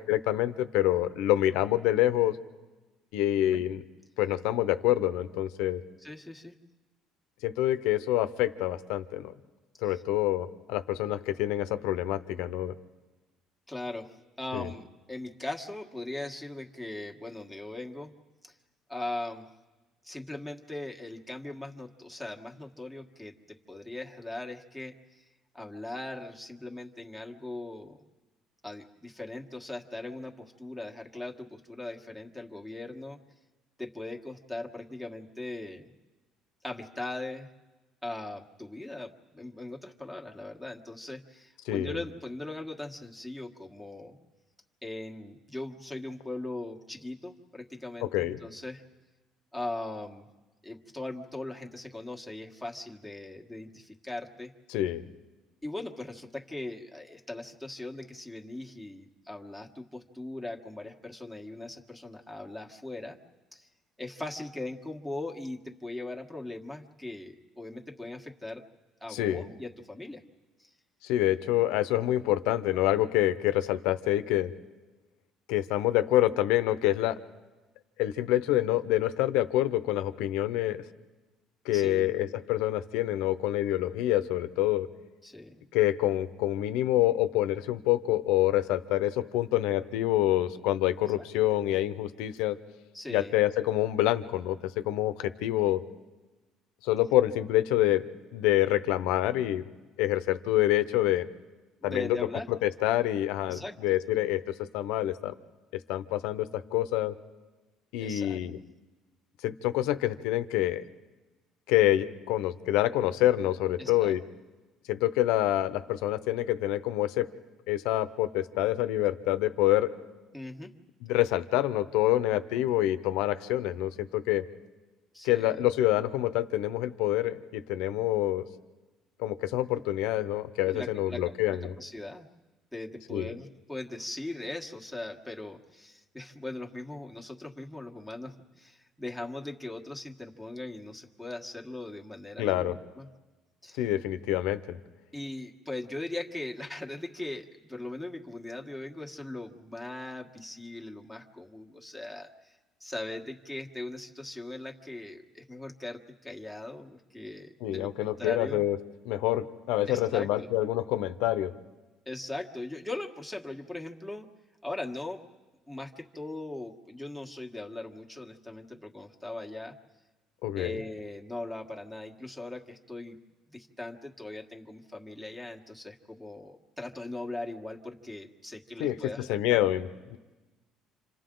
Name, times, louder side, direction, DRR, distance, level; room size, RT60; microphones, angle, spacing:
voice 1, 0.1-2.4 3.1-3.8 4.2-5.8 7.4-9.3 9.8-12.7 14.5-14.7 41.7-42.0 48.0-48.4 54.7-55.0 69.1-69.4 71.0-74.5 75.5-77.2 78.0-80.8 81.7-84.9 85.7-92.6 93.1-95.8 96.8-98.0 98.3-99.6 100.0-101.3 101.8-105.3 105.9-107.2 107.9-108.6 109.4-110.8 111.7-114.2 114.9-117.3 117.7-119.9 121.0-124.5 125.2-128.4 129.2-131.7 133.1-133.3 142.4-142.8 143.8-144.8 157.6-158.8 159.1-161.5 170.4-170.8 178.8-180.2, left 14 dB, 85° left, 12 dB, 0.7 m, -27 dB
voice 2, 6.0-6.5 9.8-10.0 13.7-18.1 18.4-18.5 18.9-19.5 20.0-25.3 25.5-28.0 28.6-33.2 33.8-35.9 36.6-37.5 38.0-44.2 44.8-48.8 49.5-50.3 50.6-54.5 55.6-63.2 63.5-63.7 64.0-68.6 69.0-70.2 70.6-70.7 81.7-82.4 85.2-85.6 91.2-91.3 92.9-93.3 101.8-102.5 103.5-104.0 108.0-108.4 113.8-114.2 120.3-120.7 125.1-125.7 130.7-131.2 131.8-132.3 132.7-143.1 143.6-143.8 145.1-158.6 159.9-160.5 162.0-164.3 164.6-165.2 165.7-169.8 170.6-173.2 173.5-179.6, left 2 dB, ahead, 2 dB, 1.5 m, -40 dB
29.5 x 27.0 x 3.9 m, 1.2 s
cardioid pair, 105°, 0 cm